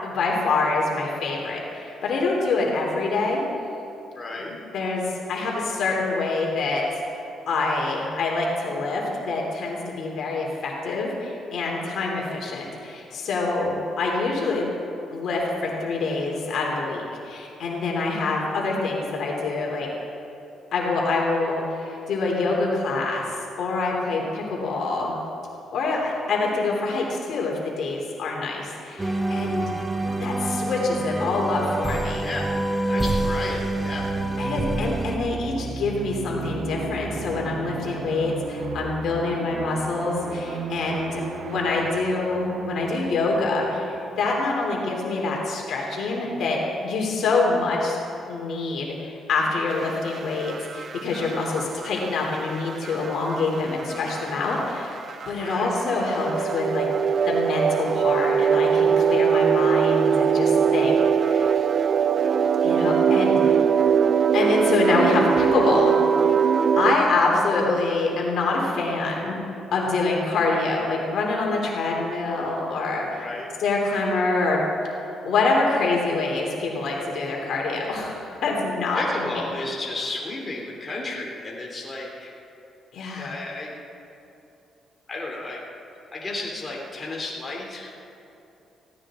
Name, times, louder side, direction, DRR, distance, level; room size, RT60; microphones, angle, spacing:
voice 1, 0.0-3.4 4.7-6.8 7.2-14.7 15.1-19.9 20.7-23.2 23.6-25.1 25.7-29.6 30.2-32.3 34.4-48.0 48.3-55.0 55.3-56.9 57.3-61.0 61.2-61.6 62.6-63.6 64.3-66.0 66.8-69.4 69.7-73.2 73.6-74.9 75.2-79.4 82.9-83.3, left 3 dB, 70° left, -2 dB, 3.4 m, -25 dB
voice 2, 4.1-4.6 32.2-32.6 32.9-34.1 55.4-55.7 73.1-73.5 78.9-82.3 83.2-83.7 85.1-85.6 86.1-88.0, left 2 dB, 30° left, -3 dB, 3.2 m, -33 dB
sound 1, 29.0-35.2, right 2 dB, 20° right, 1.1 m, -26 dB
sound 2, 33.9-45.4, right 5 dB, 70° right, 1.1 m, -35 dB
sound 3, 49.7-67.0, right 7 dB, 50° right, 0.4 m, -21 dB
18.5 x 17.0 x 3.9 m, 2.8 s
cardioid pair, 90°, 0 cm